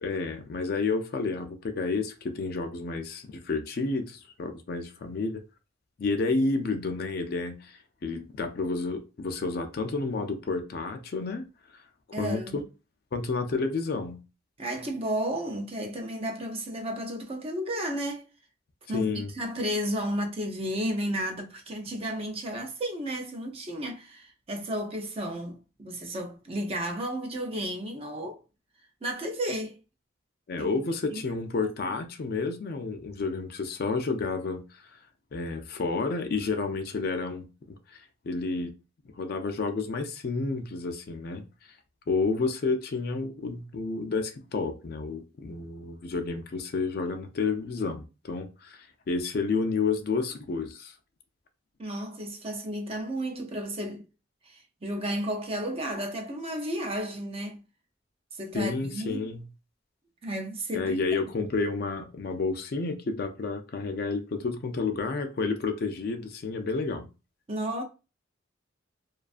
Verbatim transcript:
É, mas aí eu falei, ah, vou pegar esse porque tem jogos mais divertidos, jogos mais de família. E ele é híbrido, né? Ele é, ele dá para você, você usar tanto no modo portátil, né? É. Quanto, quanto na televisão. Ai, que bom, que aí também dá para você levar para tudo quanto é lugar, né? Não Sim, ficar preso a uma T V nem nada, porque antigamente era assim, né? Você não tinha essa opção. Você só ligava um videogame no, na T V. é, ou você tinha um portátil mesmo, né? Um, um videogame que você só jogava é, fora e geralmente ele era um, ele rodava jogos mais simples, assim, né? Ou você tinha o, o- o desktop, né? O, o videogame que você joga na televisão. Então, esse ele uniu as duas coisas. Nossa, isso facilita muito para você jogar em qualquer lugar, dá até para uma viagem, né? Você tá Sim, ali, sim. aí você É, e aí eu comprei uma, uma bolsinha que dá pra carregar ele pra tudo quanto é lugar, com ele protegido, assim, é bem legal. não.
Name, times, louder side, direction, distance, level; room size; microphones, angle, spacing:
voice 1, 0.0-5.4 6.0-11.5 12.2-12.6 13.1-14.2 18.9-19.3 30.5-34.8 35.3-38.7 39.2-41.4 42.1-50.9 58.5-59.4 60.7-67.1, left 4 dB, 55° left, 0.4 m, -30 dB
voice 2, 12.1-12.7 14.6-18.3 18.9-28.4 29.0-29.8 30.6-30.7 31.1-31.4 31.6-31.7 51.8-54.0 54.5-57.6 58.3-59.3 60.2-60.9 67.5-67.8, equal, 30° right, 0.5 m, -33 dB
2.4 x 2.3 x 2.4 m
head